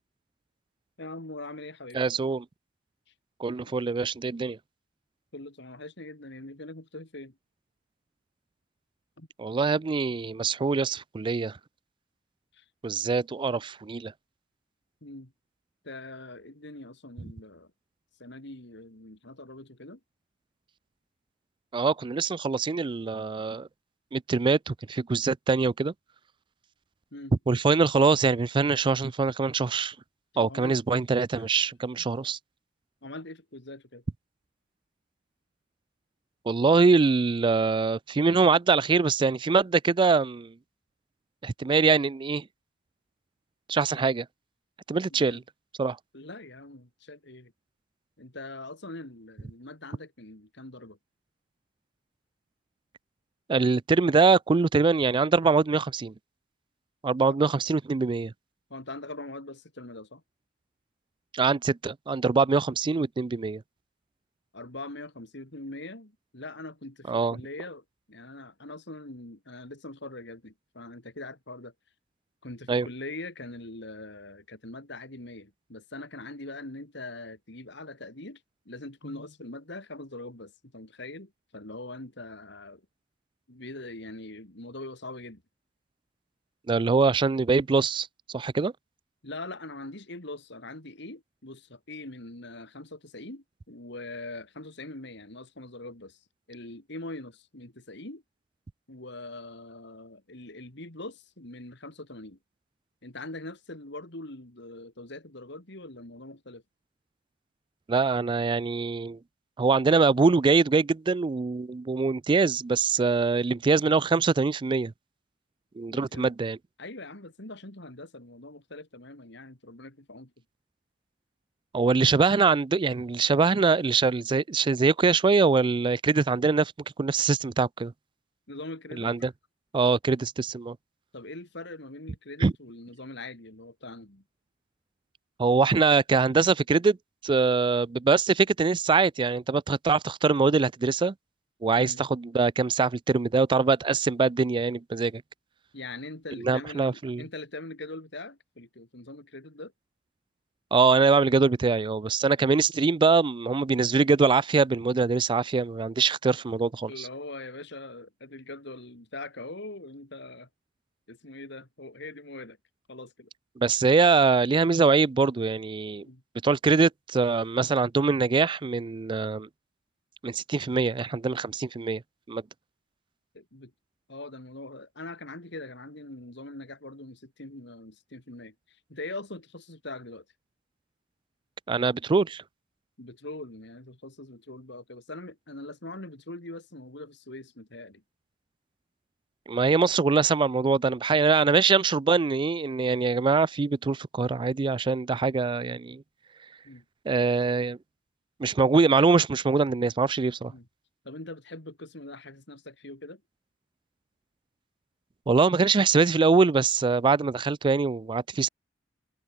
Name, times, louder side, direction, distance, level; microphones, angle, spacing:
voice 1, 1.0-2.0 5.3-7.4 9.2-9.3 12.5-12.6 15.0-15.3 15.8-17.7 18.2-20.0 27.1-27.4 30.3-30.8 31.4-31.5 33.0-34.0 45.1-45.4 46.1-47.5 48.2-51.0 57.3-57.4 58.7-60.2 64.5-71.7 72.4-78.4 78.7-82.8 83.5-85.4 89.2-96.2 96.5-98.2 98.9-102.4 103.0-106.6 115.9-116.3 116.8-120.3 128.5-129.3 131.1-134.2 141.8-142.0 145.7-149.7 156.9-160.5 161.1-162.6 162.9-163.3 166.0-166.2 173.3-173.7 174.1-178.5 178.9-180.2 183.0-188.0 196.6-196.8 200.5-200.7 201.0-203.2, left 2 dB, 65° left, 3.7 m, -42 dB
voice 2, 1.9-2.4 3.4-4.6 9.4-11.6 12.8-14.1 21.7-23.7 24.1-25.9 27.5-29.9 30.4-32.4 36.5-40.5 41.4-42.4 43.7-44.3 44.9-45.4 45.8-46.0 53.5-56.1 57.0-58.3 61.3-63.6 67.1-67.4 72.7-72.9 86.7-88.1 88.3-88.7 107.9-109.2 109.6-114.9 115.8-116.6 121.7-126.7 127.0-127.9 129.0-129.3 129.7-130.8 132.4-132.5 135.4-137.0 137.2-141.1 141.6-145.2 146.4-147.2 150.7-157.1 163.6-166.1 166.4-169.5 170.2-172.0 172.3-172.4 181.7-182.4 189.5-196.0 197.1-197.8 198.4-200.5 205.3-208.5, right 4 dB, 25° right, 0.3 m, -23 dB
head